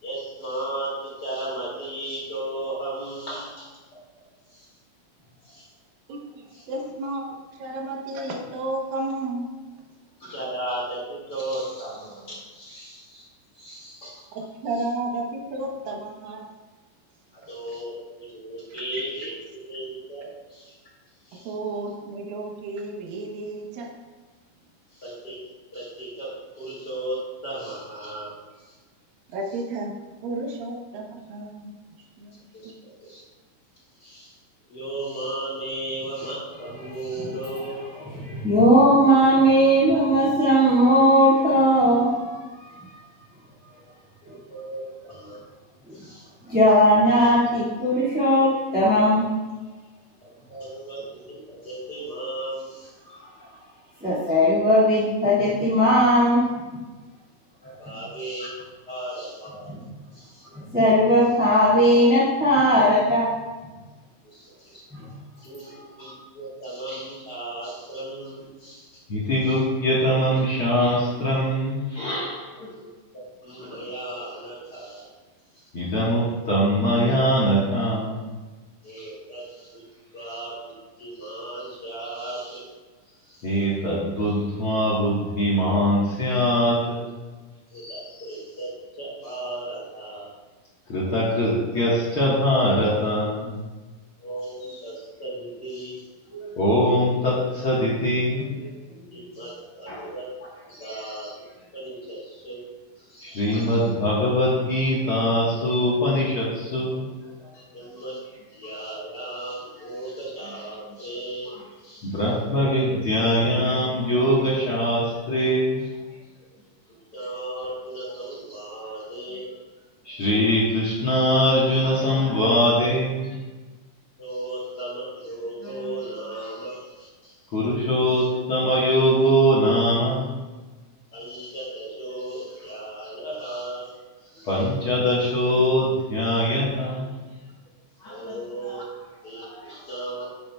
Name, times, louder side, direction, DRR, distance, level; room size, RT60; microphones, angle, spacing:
voice 1, 0.0-3.7 4.5-4.7 5.4-5.7 6.5-6.6 10.2-13.3 13.5-14.2 14.7-14.9 17.3-19.4 19.6-20.8 21.2-21.5 24.9-25.4 25.7-26.3 26.6-28.3 28.7-28.8 32.5-33.2 34.0-34.3 34.7-37.8 43.7-43.9 44.3-45.4 45.9-46.3 47.2-47.3 50.2-53.2 57.6-58.5 58.9-59.7 60.1-60.5 64.2-64.8 65.4-65.7 66.0-69.0 73.1-75.1 75.5-75.6 78.8-79.8 80.1-80.7 81.0-82.7 83.2-83.5 87.7-90.3 94.2-96.1 99.1-100.3 100.7-101.4 101.7-102.6 103.0-103.8 107.7-108.2 108.5-112.3 117.1-119.6 124.2-127.4 128.1-128.3 131.1-133.9 134.2-134.6 138.0-138.9 139.2-140.3, right 1 dB, 30° left, -5 dB, 2.6 m, -36 dB
voice 2, 6.1-9.5 14.4-16.5 21.3-23.9 29.3-29.9 30.2-31.7 32.2-32.3 32.7-32.8, right 2 dB, 85° right, 1 dB, 2.8 m, -32 dB
voice 3, 38.2-42.3 42.6-42.9 46.5-49.2 54.0-56.4 57.8-57.9 60.6-63.3 64.9-65.0, equal, 5° right, -11 dB, 0.9 m, -18 dB
voice 4, 69.1-72.8 75.7-78.3 83.4-87.0 90.9-93.6 96.3-98.7 99.0-99.3 99.9-100.0 100.8-101.0 103.2-107.2 107.5-107.6 112.0-115.9 117.1-117.2 120.0-123.4 125.6-125.9 127.5-130.4 134.4-137.2 138.0-138.7 139.4-139.7, equal, 50° left, -6 dB, 1.8 m, -22 dB
10.0 x 8.9 x 2.3 m, 1.3 s
omnidirectional pair, 4.0 m